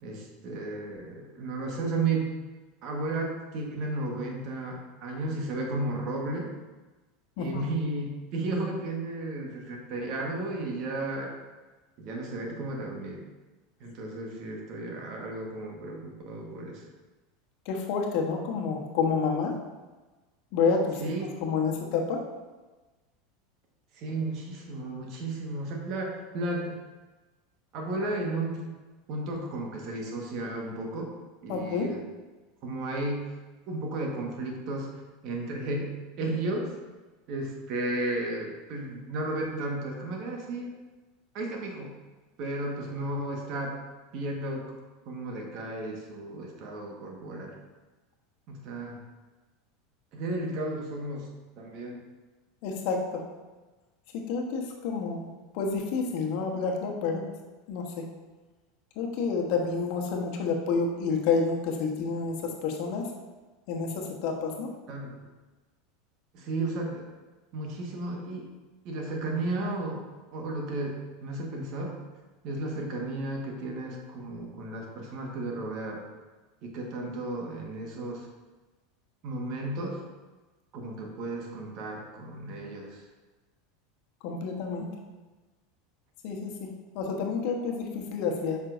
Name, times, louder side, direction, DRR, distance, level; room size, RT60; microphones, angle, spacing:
voice 1, 0.0-2.3 2.8-6.5 7.4-11.3 12.0-13.2 13.8-16.9 21.0-21.3 23.9-26.7 27.7-28.7 29.1-31.1 31.4-32.0 32.6-33.3 33.7-34.9 35.2-36.7 37.3-40.7 41.3-41.9 42.4-43.8 44.1-44.7 45.0-47.5 48.5-49.0 50.1-51.3 51.6-52.0 64.9-65.2 66.3-67.2 67.5-68.4 68.8-70.0 70.3-71.9 72.4-76.0 76.6-78.3 79.2-80.0 80.7-83.0, right 2 dB, 55° right, 0 dB, 1.5 m, -33 dB
voice 2, 17.6-19.6 20.5-21.0 21.4-22.2 31.5-31.9 52.6-53.2 54.3-55.3 55.5-57.2 57.7-58.0 59.0-63.1 63.7-64.7 84.2-85.0 86.2-86.7 86.9-88.6, left 5 dB, 60° left, 1 dB, 1.1 m, -29 dB
7.4 x 5.5 x 2.6 m, 1.2 s
hypercardioid pair, 100°, 0 cm